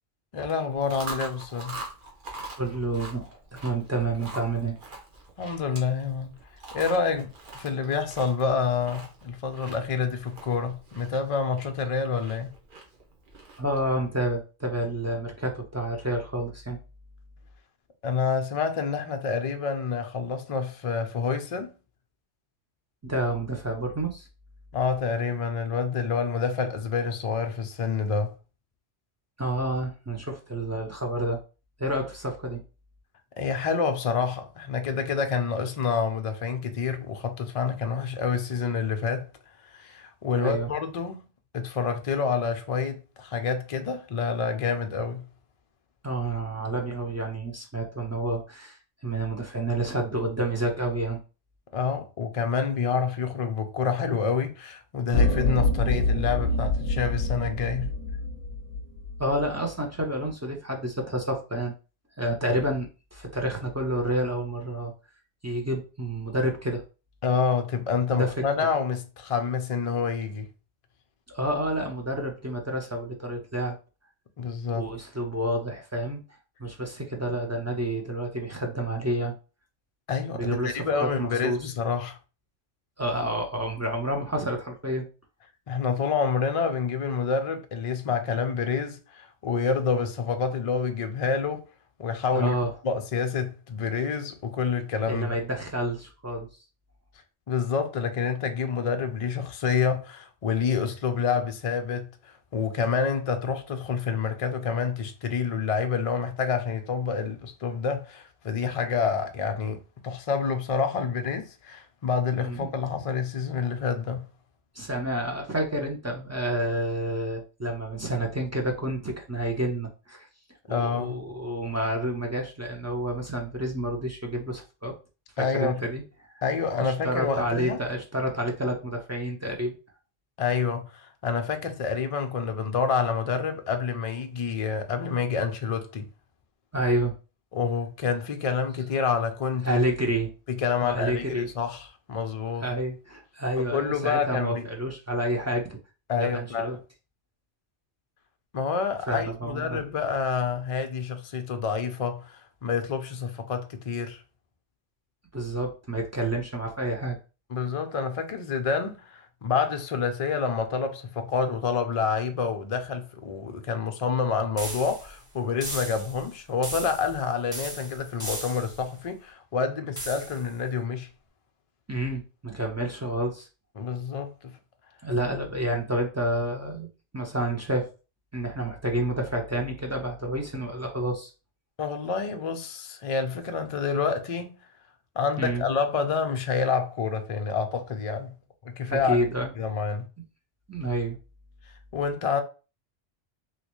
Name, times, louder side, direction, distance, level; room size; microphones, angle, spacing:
voice 1, 0.3-1.8 5.4-6.3 6.7-12.5 18.0-21.7 24.7-28.3 33.4-39.3 39.6-41.3 41.5-45.3 51.7-57.9 67.2-70.5 74.4-74.9 80.1-82.2 85.7-91.6 92.0-92.6 92.8-95.4 97.5-114.2 120.7-121.2 125.4-125.9 126.4-127.8 130.4-136.1 137.5-139.8 140.5-142.6 143.6-144.7 146.1-146.7 148.5-154.2 157.5-171.1 173.8-174.5 181.8-184.5 185.2-188.3 188.6-189.2 189.6-190.1 191.9-192.4, left 6 dB, 60° left, 0.3 m, -28 dB
Chewing mastication, 0.7-13.9, right 2 dB, 50° right, 1.0 m, -43 dB
voice 2, 2.6-4.8 13.6-16.8 23.0-24.3 29.4-31.4 31.8-32.6 40.3-40.7 46.0-48.8 49.0-51.2 59.2-61.7 62.2-64.9 65.4-66.8 68.1-68.3 68.6-68.7 71.3-73.8 74.8-76.2 76.6-79.3 80.3-81.7 83.0-85.0 92.3-92.7 95.1-96.5 112.4-112.7 114.7-120.3 120.7-124.9 125.4-126.0 126.8-129.7 136.7-137.1 139.6-140.3 140.8-141.5 142.6-145.8 146.2-146.8 149.1-149.8 155.3-157.2 171.9-173.5 175.0-176.9 177.1-177.9 178.3-181.3 185.4-185.6 188.9-189.5 190.7-191.2, right 1 dB, 25° right, 0.3 m, -29 dB
sound 1, 55.1-59.4, left 2 dB, 90° right, 1.4 m, -26 dB
sound 2, 164.6-165.2 165.6-166.2 166.6-167.2 167.5-168.8 170.0-170.5, right 1 dB, 5° right, 1.2 m, -36 dB
3.0 x 2.8 x 3.0 m
omnidirectional pair, 1.2 m